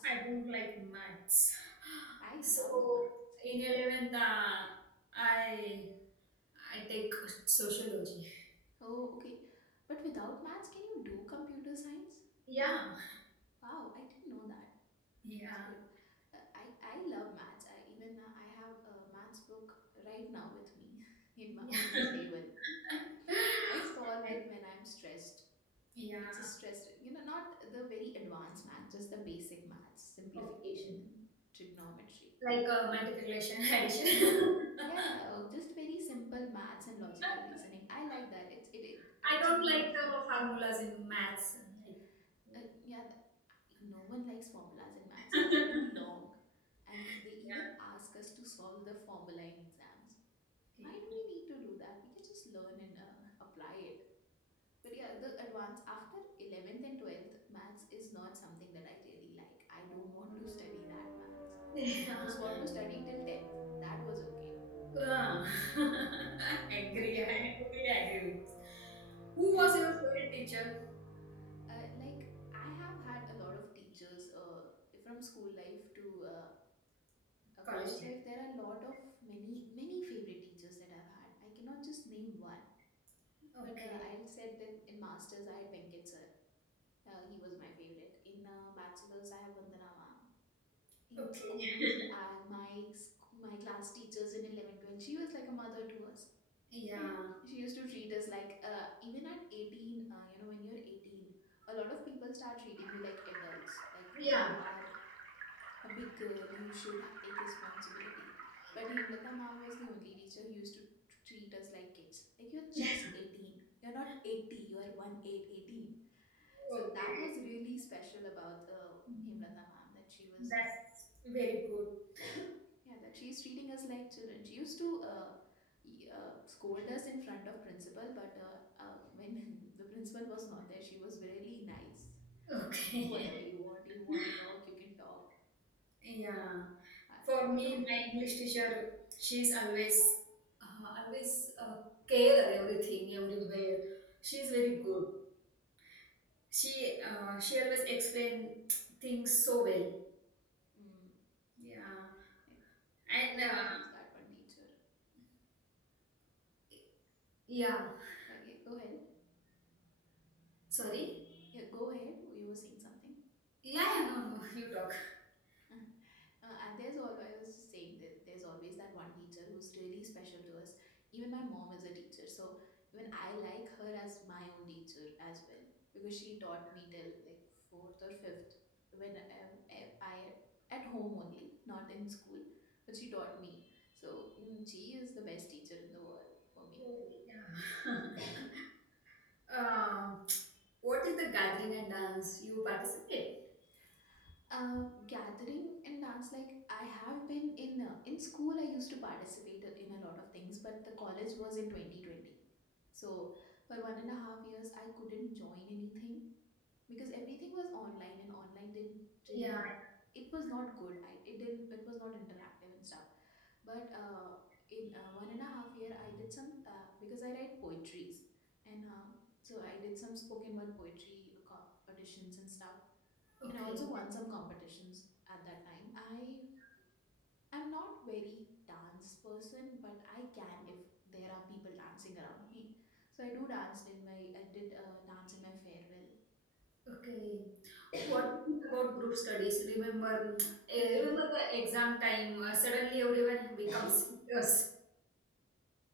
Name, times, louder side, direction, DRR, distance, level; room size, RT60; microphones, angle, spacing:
voice 1, 0.0-2.2 2.4-3.0 3.4-4.7 5.1-5.9 6.6-8.4 12.5-13.2 15.2-15.7 21.6-22.1 22.6-23.9 24.2-24.3 26.0-26.5 30.4-31.0 32.4-34.5 34.8-35.1 37.2-37.3 39.2-41.9 42.5-42.6 45.3-45.8 46.9-47.2 47.4-47.7 50.8-50.9 61.7-62.3 64.9-69.0 69.4-70.7 77.6-78.1 83.5-84.0 91.2-91.9 96.7-97.3 104.1-104.5 108.7-108.8 112.7-113.1 116.5-117.3 119.1-119.5 120.4-120.7 121.2-121.9 122.2-122.3 132.5-133.1 134.1-134.4 136.0-137.0 137.3-138.8 139.2-140.1 140.6-141.8 142.1-143.8 144.2-145.0 145.8-146.0 146.5-148.5 149.0-149.9 151.6-152.1 153.1-153.8 157.5-158.4 160.7-161.1 163.6-165.1 186.8-188.2 188.5-188.6 189.5-190.4 190.8-193.3 209.3-209.7 223.4-223.8 236.9-243.9 244.3-244.6, right 2 dB, 60° right, -3 dB, 0.7 m, -36 dB
voice 2, 2.2-3.0 8.8-12.2 13.6-14.7 15.5-19.6 19.9-22.5 23.2-23.3 23.7-25.3 26.2-31.2 31.5-32.3 34.1-34.4 34.8-40.1 41.9-42.3 42.5-43.2 43.5-46.3 46.9-50.1 50.8-54.0 54.8-61.4 62.2-63.5 63.8-64.5 66.9-67.5 69.1-69.2 69.5-69.9 71.7-72.2 72.5-76.5 77.6-82.6 83.6-86.3 87.1-90.3 91.1-93.1 93.3-96.2 96.9-104.0 104.3-104.9 105.8-110.8 111.2-113.6 113.8-120.5 122.2-125.3 125.8-132.5 132.8-135.2 137.1-137.8 144.4-144.8 150.7-151.1 152.5-152.6 153.3-154.7 158.3-159.8 160.4-163.2 165.7-175.7 175.9-177.4 177.7-178.4 178.9-180.3 180.7-182.4 182.9-187.6 188.2-188.6 193.7-202.3 202.9-206.2 206.9-209.0 209.2-209.7 210.1-214.4 214.7-218.2 218.6-219.1 219.4-222.7 223.5-226.5 227.5-230.8 231.1-236.1 237.9-238.4 240.8-241.1 243.7-244.1, left 1 dB, 45° left, 0 dB, 0.5 m, -48 dB
sound 1, 60.3-73.6, right 1 dB, 10° right, 0.4 m, -50 dB
sound 2, 102.8-109.9, right 4 dB, 80° right, 0.4 m, -50 dB
2.1 x 2.1 x 3.0 m, 0.77 s
head